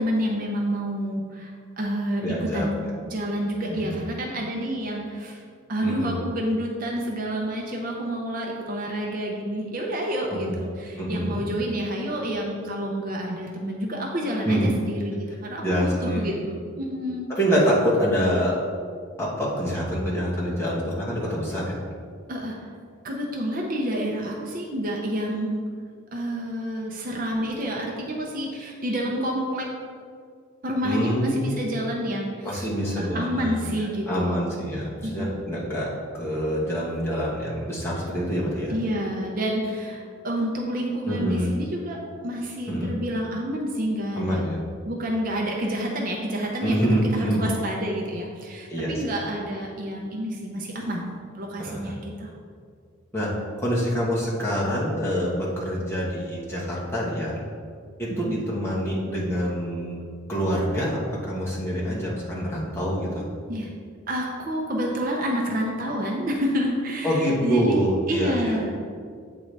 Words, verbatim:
Temen yang memang mau, eee, Yang ikutan sehat ya? jalan juga iya, karena kan ada nih yang, "Aduh aku Mhm. gendutan segala macem, aku maulah ikut olahraga," gini. Ya udah ayo gitu, Mhm yang mau mhm. join ya hayo, yang kalau nggak ada temen juga aku jalan aja Mhm, sendiri gitu, karena aku jalan butuh sendiri. gitu. Mhm. Tapi nggak takut ada, apa, kejahatan-kejahatan di jalan tuh, karena kan di kota besar ya? Heeh, kebetulan di daerah aku sih nggak yang, eee, serame itu ya, artinya masih di dalam komplek perumahan itu masih bisa Mmm, jalan yang masih bisa jalan aman yang sih gitu. aman sih ya, maksudnya Mhm. nggak nggak ke jalan-jalan yang besar seperti itu ya, berarti ya? Iya, dan untuk lingkungan di sini Mhm. juga masih Mhm. terbilang aman sih, nggak ada Aman ya? bukan nggak ada kejahatan ya, kejahatan yang tentu Mhm kita harus mhm. waspada gitu ya, Iya tapi nggak sih. ada yang ini sih, masih aman lokasinya Heeh. gitu. Nah, kondisi kamu sekarang, eee, bekerja di Jakarta nih ya, itu Mhm. ditemani dengan keluarga apa kamu sendiri aja misalkan ngerantau gitu? Iya, aku kebetulan anak rantauan. Oh gitu, Jadi iya iya. iya.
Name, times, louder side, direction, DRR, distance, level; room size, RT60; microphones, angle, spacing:
voice 1, 0.0-2.8 3.0-5.4 5.7-17.3 22.3-22.6 23.0-25.6 26.1-29.7 30.6-32.7 33.0-34.4 35.0-35.3 38.7-44.4 44.8-46.8 47.1-52.3 58.1-58.3 63.5-63.7 64.1-67.8 68.1-68.7, equal, 40° right, -1 dB, 0.6 m, -29 dB
voice 2, 2.2-2.7 3.7-4.0 5.8-6.2 10.4-10.5 11.0-11.4 14.4-14.7 15.6-16.3 17.3-18.6 19.2-21.8 30.8-31.6 32.4-35.9 36.1-38.7 41.1-41.5 42.7-42.9 44.2-44.6 46.6-47.4 48.7-49.0 51.6-51.9 53.1-57.4 58.0-60.0 60.3-63.3 67.0-68.6, equal, 10° left, -6 dB, 1.1 m, -26 dB
8.2 x 3.8 x 3.2 m, 2.1 s
head